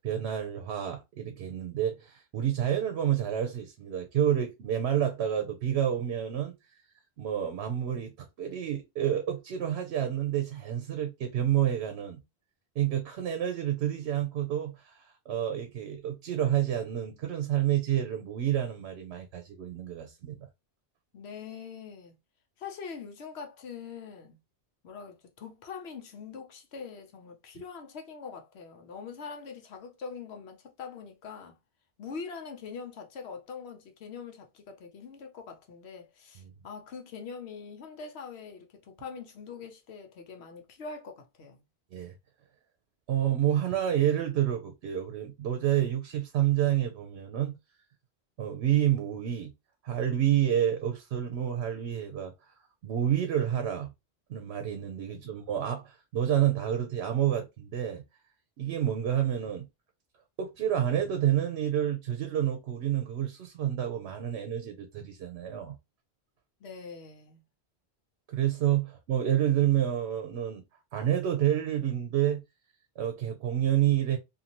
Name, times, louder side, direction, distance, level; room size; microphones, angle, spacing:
voice 1, 0.0-6.5 7.2-12.2 12.8-20.4 41.9-42.1 43.1-47.5 48.4-49.5 49.8-52.5 52.8-53.9 54.3-58.0 58.6-59.7 60.4-65.8 68.3-70.6 70.9-72.4 73.0-74.2, right 11 dB, 80° right, 0.8 m, -29 dB
voice 2, 21.1-22.2 22.6-24.4 24.8-31.6 32.0-41.6 55.2-55.4 66.6-67.4, left 5 dB, 85° left, 1.0 m, -43 dB
2.6 x 2.6 x 2.8 m
omnidirectional pair, 1.1 m